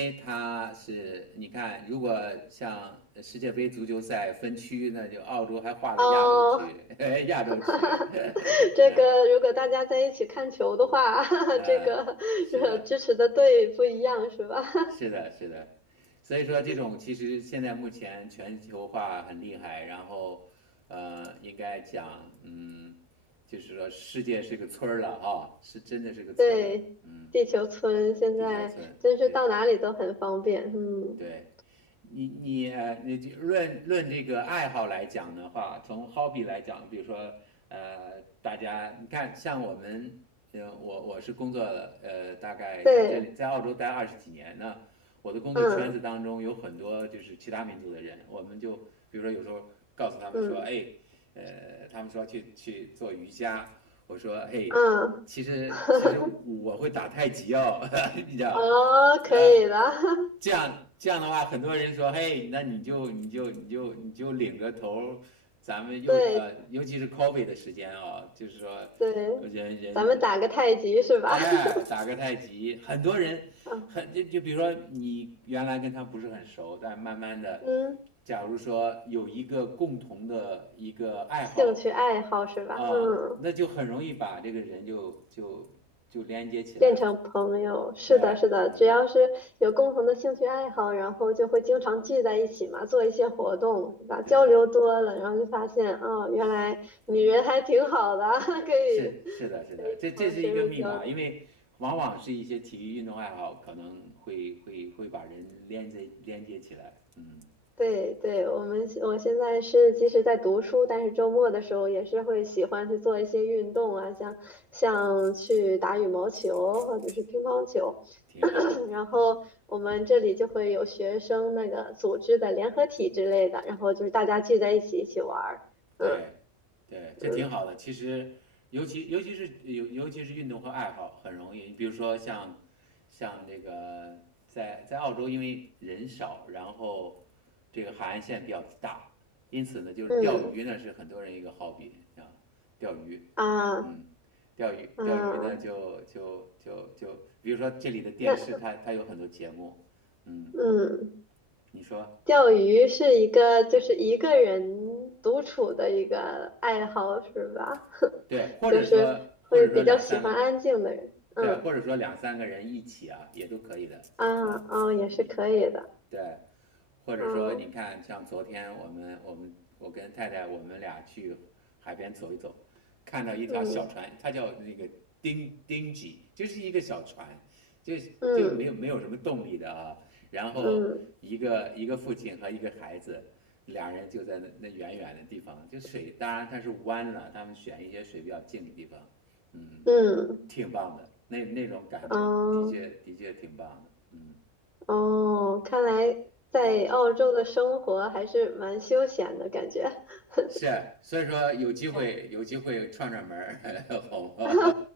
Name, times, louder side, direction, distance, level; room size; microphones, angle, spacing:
voice 1, 0.0-9.0 11.6-11.9 12.5-12.8 15.0-15.7 16.0-20.4 20.9-23.0 23.5-26.8 27.0-27.4 28.4-29.0 29.3-29.4 31.2-31.5 32.0-37.4 37.7-40.2 40.5-44.8 45.2-48.9 49.1-49.7 50.0-50.9 51.4-53.8 54.1-54.8 55.3-58.6 59.3-59.5 60.4-68.9 69.4-70.2 71.3-77.7 78.3-81.8 82.7-85.7 86.1-87.1 88.1-88.4 88.7-88.9 94.3-94.5 97.2-97.4 98.9-107.5 118.3-118.8 119.1-119.3 126.0-126.3 126.9-128.3 128.7-132.6 133.1-134.2 134.6-137.2 137.7-139.1 139.5-142.4 142.8-143.2 143.8-144.0 144.6-149.8 150.3-150.6 151.7-152.2 158.3-159.2 159.5-160.3 161.4-164.1 164.4-164.6 165.1-165.3 166.1-166.4 167.1-171.4 171.8-172.6 173.1-174.9 175.2-178.1 178.3-180.8 181.2-183.2 183.7-189.1 189.5-189.9 190.5-194.4 196.6-196.8 200.5-204.7, right 3 dB, 75° right, 2.5 m, -34 dB
voice 2, 6.0-6.6 7.6-8.1 8.3-15.0 26.4-26.8 27.3-28.7 29.0-31.2 42.8-43.2 45.5-45.9 50.3-50.5 54.7-55.2 55.7-56.3 58.5-60.3 66.1-66.4 69.0-69.5 69.9-71.7 73.7-73.9 77.6-78.0 81.6-83.4 86.8-96.8 97.1-99.4 99.8-101.0 107.8-117.9 118.4-119.4 119.7-125.6 126.0-126.2 127.2-127.5 140.1-140.5 143.4-143.9 145.0-145.6 148.2-148.4 150.5-151.1 152.3-158.1 158.7-159.1 159.5-161.1 161.4-161.6 164.2-165.9 167.2-167.6 173.5-173.9 178.2-178.7 180.6-181.0 189.9-190.4 192.1-192.8 194.9-196.2 196.5-200.5 204.4-204.7, left 2 dB, ahead, 1.7 m, -24 dB
25.0 x 19.5 x 2.6 m
omnidirectional pair, 1.5 m